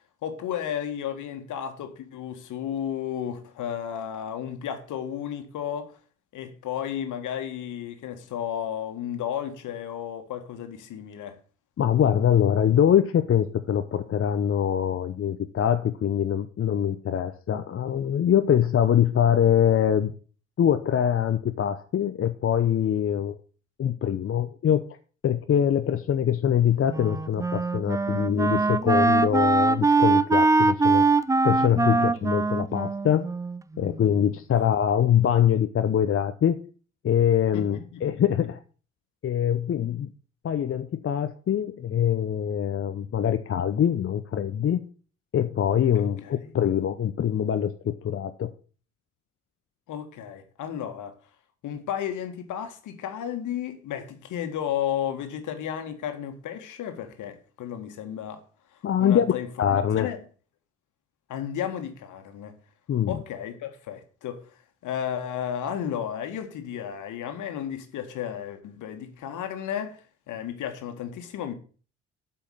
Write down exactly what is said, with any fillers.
Oppure eri orientato più su eh, un piatto unico e poi magari, che ne so, un dolce o qualcosa di simile? Ma guarda, allora, il dolce penso che lo porteranno gli invitati, quindi non, non mi interessa. Ah, io pensavo di fare due o tre antipasti e poi un primo. Io, perché le persone che sono invitate non sono appassionate di, di secondo, di secondi piatti, ma sono persone a cui piace molto la pasta, eh, quindi ci sarà un bagno di carboidrati. E, e- e quindi un paio di antipasti, eh, magari caldi, non freddi, e poi un, Ok. un primo, un primo bello strutturato. Ok, allora, un paio di antipasti caldi. Beh, ti chiedo vegetariani, carne o pesce, perché quello mi sembra Ma andiamo un'altra di carne. informazione. Andiamo di carne. Mm. Ok, perfetto. Eh, allora, io ti direi, a me non dispiacerebbe di carne, eh, mi piacciono tantissimo.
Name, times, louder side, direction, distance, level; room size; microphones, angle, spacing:
voice 1, 0.2-6.0 6.3-11.4 34.5-34.7 37.5-38.2 45.9-46.5 49.9-51.1 51.6-58.4 59.0-60.2 61.3-62.5 63.1-64.4 64.8-71.5, left 9 dB, 60° left, 2.0 m, -33 dB
voice 2, 11.8-20.1 20.6-23.4 23.8-24.8 25.2-31.0 31.4-33.3 33.8-36.6 37.0-38.6 39.2-40.1 40.4-44.8 45.3-48.5 58.8-59.3 59.6-60.1 62.9-63.2, left 9 dB, 40° left, 0.9 m, -23 dB
Wind instrument woodwind instrument, 26.9-34.1, right 3 dB, 10° right, 0.5 m, -22 dB
8.4 x 5.7 x 7.9 m
figure-of-eight pair, 50°, 34 cm